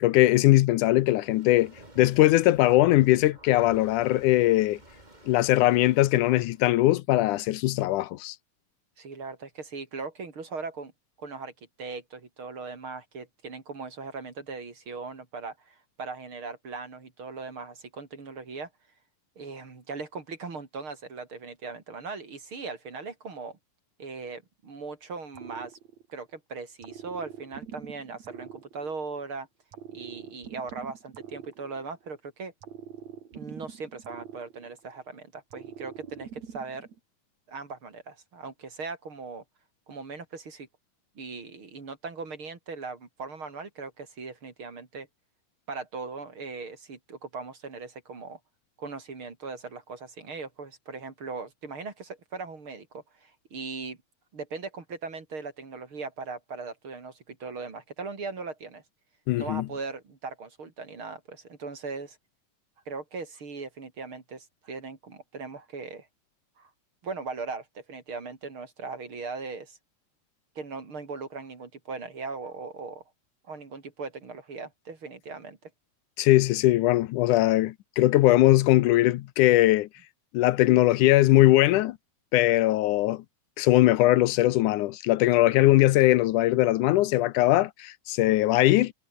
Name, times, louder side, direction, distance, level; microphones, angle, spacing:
voice 1, 0.0-4.8 5.3-8.4 59.3-59.7 76.2-79.9 80.3-82.0 82.3-83.2 83.6-88.9, left 16 dB, 80° left, 2.3 m, -21 dB
sound 1, 0.9-6.7, right 1 dB, 15° right, 4.7 m, -52 dB
voice 2, 9.0-10.9 11.2-11.5 11.8-18.7 19.4-23.6 24.0-25.8 26.1-29.5 29.9-32.5 33.3-36.9 37.5-39.4 39.9-40.7 41.2-45.1 45.7-48.4 48.8-54.0 54.3-58.8 59.4-62.2 62.9-66.1 66.6-66.7 67.0-69.8 70.6-73.0 73.4-75.7, right 4 dB, 45° right, 4.1 m, -39 dB
sound 2, 25.3-26.3 26.8-29.2 29.7-32.1 32.6-35.0 35.5-37.0, right 7 dB, 60° right, 3.7 m, -44 dB
omnidirectional pair, 3.5 m